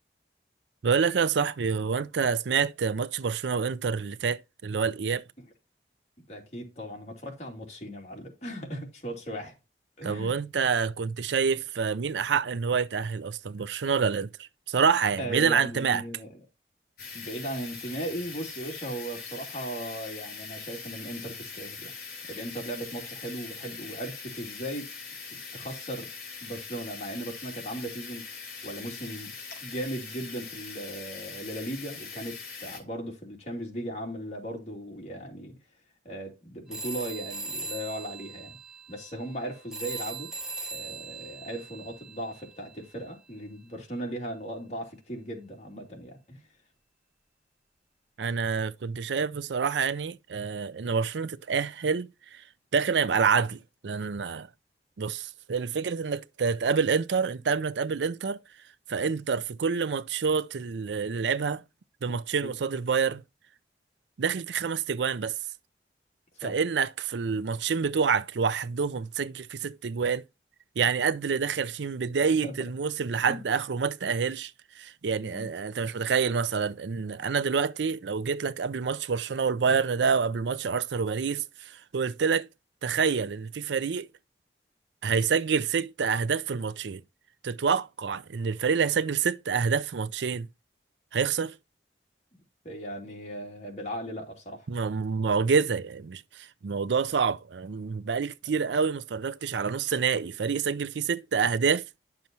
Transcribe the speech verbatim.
بقول لك يا صاحبي، هو انت سمعت ماتش برشلونة وانتر اللي فات اللي هو الاياب؟ ده اكيد طبعا انا اتفرجت على الماتشين يا معلم. مش ماتش واحد. طب وانت كنت شايف مين احق ان هو يتأهل اصلا، برشلونة ولا الانتر؟ بصراحة يعني آه بعيدا عن يعني انتمائك. بعيد عن انتمائي، بص يا باشا، هو بصراحة يعني أنا شايف إن الإنتر تستاهل. يعني الإنتر لعبت ماتش حلو وحلو وعرفت إزاي تخسر برشلونة، مع إن برشلونة كانت عاملة سيزون ولا موسم جامد جدا في ال- لا ليجا، وكانت برضه في الشامبيونز ليج عاملة برضه يعني آه، بطولة يعني لا يعلى عليها يعني. بس هم عرفوا إزاي يلعبوا. آه، عرفوا نقاط الضعف بتاعت الفرقة، إن برشلونة ليها نقاط ضعف كتير جدا عامة يعني. انا كنت شايف بصراحة يعني آه ان برشلونة تتأهل، ده كان هيبقى العدل. لان آه، بص، الفكرة انك ت- تقابل انتر، انت قبل ما تقابل انتر فانتر في كل ماتشات اللي لعبها بماتشين قصاد البايرن داخل في خمس تجوان بس. صح. فإنك في الماتشين بتوعك لوحدهم تسجل فيه ست جوان، يعني قد اللي دخل فيه من بداية الموسم لحد آخره ما تتأهلش. يعني أ- أنت مش متخيل مثلا إن أنا دلوقتي لو جيت لك قبل ماتش برشلونة والبايرن ده وقبل ماتش أرسنال وباريس وقلت لك تخيل إن في فريق هيسجل ست أهداف في الماتشين، تتوقع إن الفريق اللي هيسجل ست أهداف في ماتشين هيخسر؟ يعني آه، بالعقل لا بصراحة. م- معجزة يعني، مش الموضوع صعب. أنا بقالي كتير قوي ما اتفرجتش على نص نهائي فريق سجل فيه ست أهداف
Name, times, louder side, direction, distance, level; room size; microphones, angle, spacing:
voice 1, 0.8-5.2 10.0-16.0 48.2-52.1 52.7-54.5 55.0-58.4 58.9-61.6 62.0-63.2 64.2-65.3 66.4-70.2 70.8-74.5 74.8-82.5 82.8-84.1 85.0-87.0 87.4-90.5 91.1-91.6 94.7-101.8, right 6 dB, 85° right, 0.5 m, -27 dB
voice 2, 6.3-9.5 10.0-10.3 15.2-16.3 17.1-21.9 22.3-24.9 25.5-26.1 26.4-28.3 28.6-29.3 29.6-35.6 36.0-38.6 38.9-40.3 40.7-46.4 62.4-62.5 66.4-66.6 72.4-72.5 73.3-73.4 75.2-75.5 92.6-94.7, right 1 dB, 40° left, 2.8 m, -37 dB
sound 1, 17.0-32.8, left 5 dB, 60° left, 4.2 m, -42 dB
sound 2, 36.7-42.8, right 3 dB, 5° right, 0.8 m, -40 dB
10.5 x 6.9 x 2.9 m
head